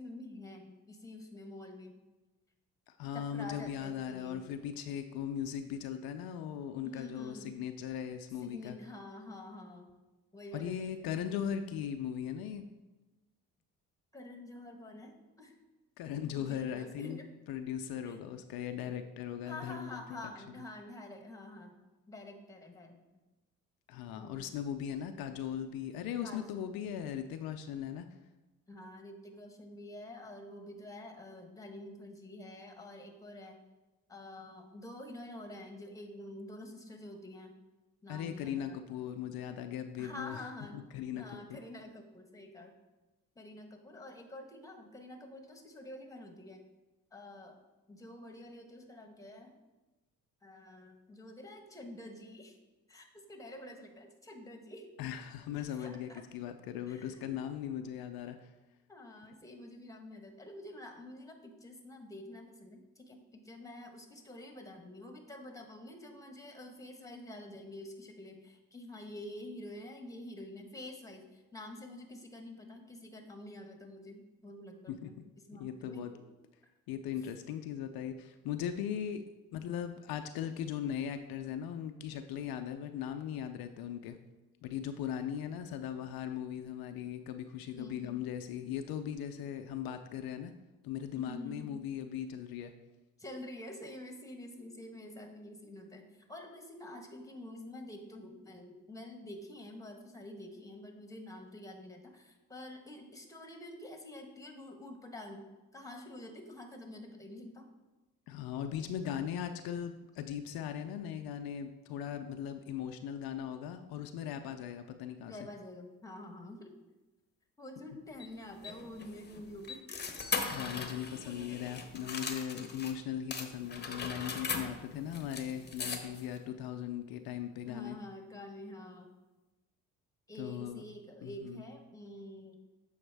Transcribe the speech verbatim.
में है इसी उसमें मॉल में हाँ चकरा मुझे अब जाते याद आ रहा है। थे। और फिर पीछे एक वो म्यूजिक भी चलता है ना, वो उनका जो हम्म। सिग्नेचर है इस मूवी का। सिग्नेट हाँ हाँ हाँ, वही और वही। ये करण जौहर की मूवी है ना ये। करण जौहर कौन है? करण जौहर आई उसके थिंक प्रोड्यूसर होगा उसका या डायरेक्टर होगा, हाँ हाँ धर्मा हाँ हाँ प्रोडक्शन। हाँ डायरेक्ट हाँ हाँ, डायरेक्टर है डायरेक्टर। हाँ और उसमें वो भी है ना, काजोल भी, अरे उसमें तो काज वो भी है, ऋतिक रोशन है ना। हाँ ऋतिक रोशन भी है और वो भी तो है, अ, नलिनी मुखर्जी है और एक और है, अ, दो हीरोइन और हैं जो एक दोनों सिस्टर जो होती हैं, अरे नाम नहीं करीना पता। कपूर, मुझे याद आ गया अभी हाँ वो हाँ हाँ करीना हाँ, कपूर। करीना कपूर सही कहा। करीना कपूर और एक और थी ना, करीना कपूर तो उसकी छोटी वाली बहन होती है, अ, जो बड़ी वाली होती है उसका नाम क्या है? अ, जो होती है ना छड्डो जी उसका डायलॉग बड़ा अच्छा लगता है, छड्डो जी मैं समझ गया किसकी बात कर रहे हो, बट उसका नाम नहीं मुझे याद आ रहा। हाँ सही, मुझे भी नाम नहीं याद आता। अरे मुझे ना मुझे ना पिक्चर्स ना देखना पसंद है, ठीक है, पिक्चर मैं उसकी स्टोरी भी बता दूंगी, वो भी तब बता पाऊंगी जब मुझे फेस वाइज याद आ जाएंगे उसकी शक्लें, कि हाँ ये हीरोइन है ये हीरोइन है, फेस वाइज। नाम से मुझे किसी का नहीं पता, किसी का नाम नहीं आता, तो मुझे बहुत बुरा लगता है इस ये तो मामले में। बहुत, ये तो इंटरेस्टिंग चीज़ बताई। मुझे भी मतलब आजकल के जो नए एक्टर्स हैं ना उनकी शक्लें याद है बट नाम नहीं याद रहते उनके। बट ये जो पुरानी है ना सदाबहार मूवीज़ हमारी, कभी खुशी कभी हम्म गम जैसी, ये तो अभी जैसे हम बात कर रहे हैं ना, तो मेरे दिमाग में हम्म मूवी अभी चल रही है। चल रही है सही में, सीरियसली सही मेरे साथ भी ये सीन होता है। और वैसे ना आजकल की मूवीज मैं देख तो लूँ, मैं मैंने देखी हैं, बहुत सारी देखी हैं, बट मुझे नाम तो याद नहीं रहता। पर स्टोरी भी उनकी ऐसी लगती है ऊट पटांग, कहाँ शुरू हो जाती है कहाँ खत्म हो जाती है पता ही नहीं चलता। हाँ और बीच में गाने आजकल अजीब से आ रहे हैं ना नए गाने, थोड़ा मतलब इमोशनल गाना होगा और उसमें रैप आ जाएगा पता नहीं कहाँ से। रहबा जाएगा हाँ हाँ हाँ वो जो टहलने आता है वो नहीं है वीडियो पे। हाँ मुझे नहीं पसंद ये रैप में, मुझे इमोशनल ही पसंद है जो नाइन्टीज़ में आते थे ना हमारे, नाइन्टीज़ या टू थाउज़ेंड के टाइम पे हाँ गाने। हाँ गाने हाँ। तो एक से एक एक है, हम्म,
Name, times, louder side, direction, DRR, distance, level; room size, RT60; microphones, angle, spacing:
voice 1, 0.0-2.0 3.1-4.5 6.8-7.6 8.4-9.9 10.3-10.9 14.1-15.5 16.3-17.3 18.0-18.2 19.4-21.7 22.1-23.0 24.1-24.5 26.2-26.4 28.7-33.6 34.1-37.5 38.0-38.8 40.0-42.7 43.3-46.6 47.1-47.6 47.9-49.6 50.4-52.6 52.9-54.9 55.6-56.2 56.9-57.4 58.9-75.1 75.4-76.2 87.7-88.2 91.2-91.9 93.2-105.4 105.7-107.7 115.3-116.7 117.6-120.0 121.1-121.8 127.7-129.1 130.3-132.7, left 1 dB, 10° left, 4 dB, 1.2 m, -48 dB
voice 2, 2.9-8.8 10.5-12.7 16.0-20.7 23.9-28.1 38.1-40.4 40.7-41.6 55.0-58.5 74.9-75.2 75.6-76.1 76.9-79.2 79.5-84.2 84.6-90.5 90.8-92.7 108.3-115.5 117.9-118.0 120.4-128.0 130.3-130.8 131.2-131.6, left 9 dB, 70° left, 7 dB, 0.5 m, -39 dB
cash register, 118.2-122.9 123.3-126.4, left 4 dB, 25° left, 0.9 m, -40 dB
7.0 x 4.9 x 3.4 m, 1.1 s
supercardioid pair, 70°, 37 cm